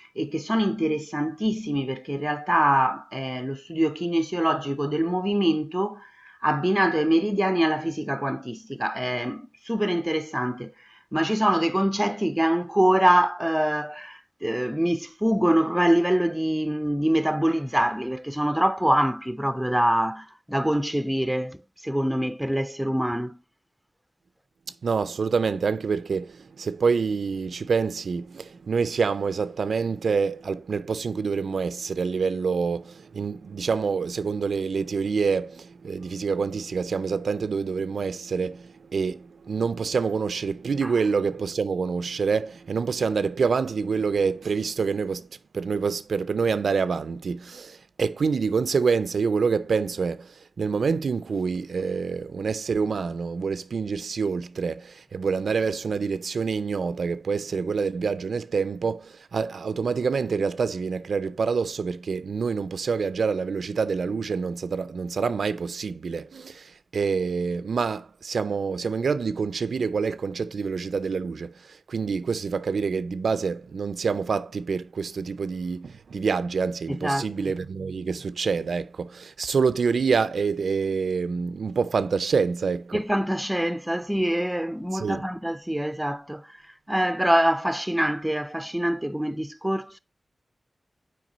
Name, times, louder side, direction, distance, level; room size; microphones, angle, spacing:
voice 1, 0.2-10.7 11.1-23.4 40.8-40.9 76.9-77.5 82.9-86.5 86.9-90.0, equal, 5° right, 0.4 m, -24 dB
voice 2, 24.8-45.3 45.5-50.3 50.6-71.5 71.9-83.0 84.9-85.2, right 5 dB, 90° right, 0.3 m, -26 dB
6.1 x 4.7 x 3.9 m
cardioid pair, 55°, 0 cm